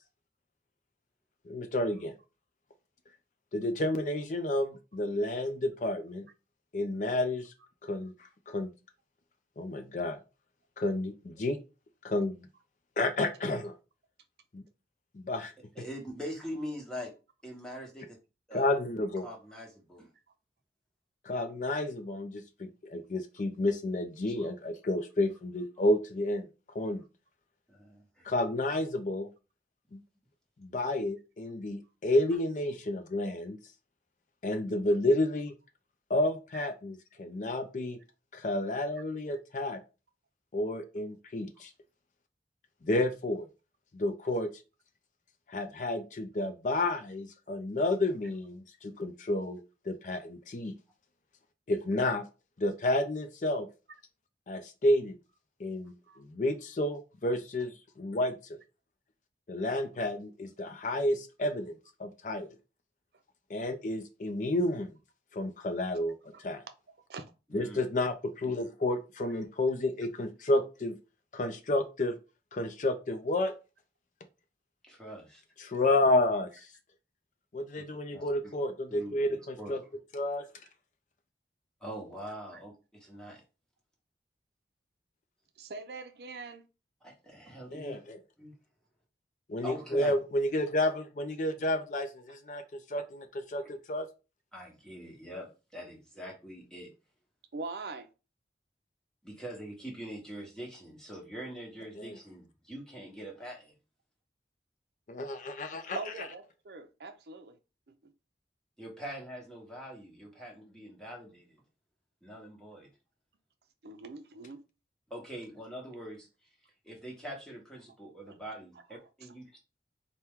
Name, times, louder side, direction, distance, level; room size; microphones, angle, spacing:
voice 1, 1.5-2.1 3.5-6.3 6.7-7.5 7.8-8.1 8.5-8.7 9.6-10.2 10.8-11.6 12.0-12.4 13.0-13.7 14.5-14.6 15.1-15.5 18.5-19.3 21.2-26.5 26.7-27.0 28.2-29.3 29.9-30.0 30.6-33.6 34.4-35.5 36.1-38.0 38.3-39.8 40.5-41.7 42.8-43.5 43.9-44.5 45.5-49.6 49.9-50.7 51.7-52.2 52.6-53.7 54.5-55.2 55.6-57.7 58.0-58.3 59.5-62.6 63.5-64.9 65.3-66.6 67.5-70.9 71.3-72.2 72.5-73.5 75.6-76.5 77.5-79.8 80.1-80.4 87.7-88.2 89.5-92.6 92.9-94.1 102.0-102.2 105.1-106.0, left 1 dB, 45° left, 0.4 m, -30 dB
voice 2, 15.7-17.1 17.4-18.2 18.5-18.7 19.2-20.1 24.3-24.5 27.7-28.3 67.5-67.8 74.8-75.4 77.7-77.8 78.1-78.5 78.9-79.7 81.8-82.7 83.0-83.4 87.0-88.0 88.4-88.5 89.6-90.2 94.5-96.9 99.2-103.7 108.8-111.6 112.2-112.9 115.1-116.5 116.8-119.6, equal, 5° left, 1.0 m, -43 dB
voice 3, 85.6-86.6 97.5-98.1 105.9-107.6 107.9-108.1 110.4-110.5 113.8-114.6, right 3 dB, 65° right, 0.5 m, -42 dB
4.3 x 2.2 x 3.5 m
head